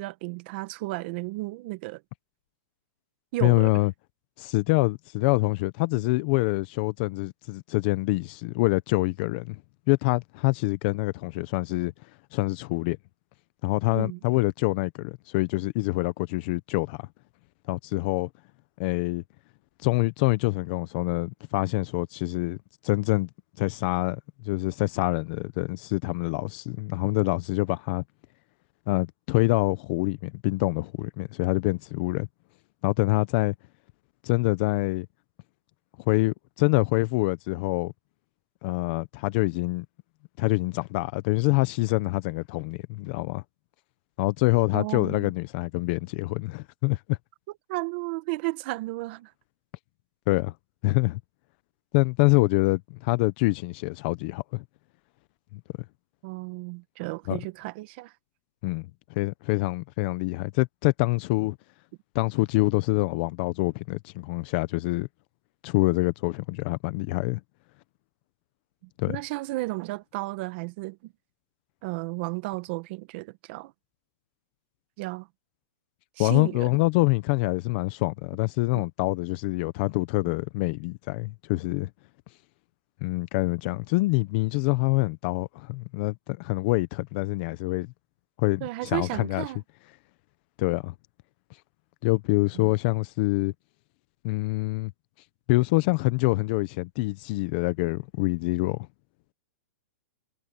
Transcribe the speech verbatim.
要引他出来的那个那个诱饵。没有没有，死掉死掉的同学，他只是为了修正这这这件历史，为了救一个人，因为他他其实跟那个同学算是算是初恋，然后他、嗯、他为了救那个人，所以就是一直回到过去去救他，然后之后，诶，终于终于救成功的时候呢，发现说其实真正在杀就是在杀人的人是他们的老师，然后他们的老师就把他呃推到湖里面，冰冻的湖里面，所以他就变植物人。然后等他在真的在恢真的恢复了之后，呃，他就已经他就已经长大了，等于是他牺牲了他整个童年，你知道吗？然后最后他救的那个女生还跟别人结婚，好惨哦，这也太惨了吧？对啊，但但是我觉得他的剧情写的超级好的，对，哦，觉得我可以去看一下。嗯，非非常非常厉害，在在当初当初几乎都是这种王道作品的情况下，就是出了这个作品，我觉得还蛮厉害的。对，那像是那种比较刀的，还是呃王道作品，觉得比较比较王道王道作品看起来也是蛮爽的，但是那种刀的，就是有它独特的魅力在，就是嗯该怎么讲，就是你明明就知道它会很刀，很那很胃疼，但是你还是会会想要看下去。对啊，就比如说像是嗯。比如说像很久很久以前第一季的那个 ReZero，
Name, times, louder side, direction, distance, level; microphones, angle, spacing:
voice 1, 0.0-2.0 3.3-3.7 13.9-14.2 44.7-45.3 47.7-49.3 56.2-58.1 69.1-71.1 71.8-73.7 75.0-75.3 76.2-76.7 88.6-89.6 92.5-92.7, right 21 dB, 35° right, 1.3 m, -33 dB
voice 2, 3.4-3.9 4.4-9.6 9.9-11.9 12.3-13.0 13.6-17.0 17.7-18.3 18.8-19.2 19.8-22.6 22.8-23.3 23.6-24.2 24.4-28.0 28.9-32.3 32.8-33.5 34.2-35.1 36.1-37.9 38.6-39.8 40.4-43.4 44.2-47.2 50.3-50.5 50.8-51.2 51.9-54.6 55.5-55.6 57.3-57.4 58.6-61.6 62.1-65.1 65.6-67.4 69.0-69.2 76.2-81.9 83.0-87.9 88.4-89.4 90.6-90.9 92.0-93.5 94.2-94.9 95.5-98.9, left 22 dB, 35° left, 0.8 m, -25 dB
hypercardioid pair, 165°, 10 cm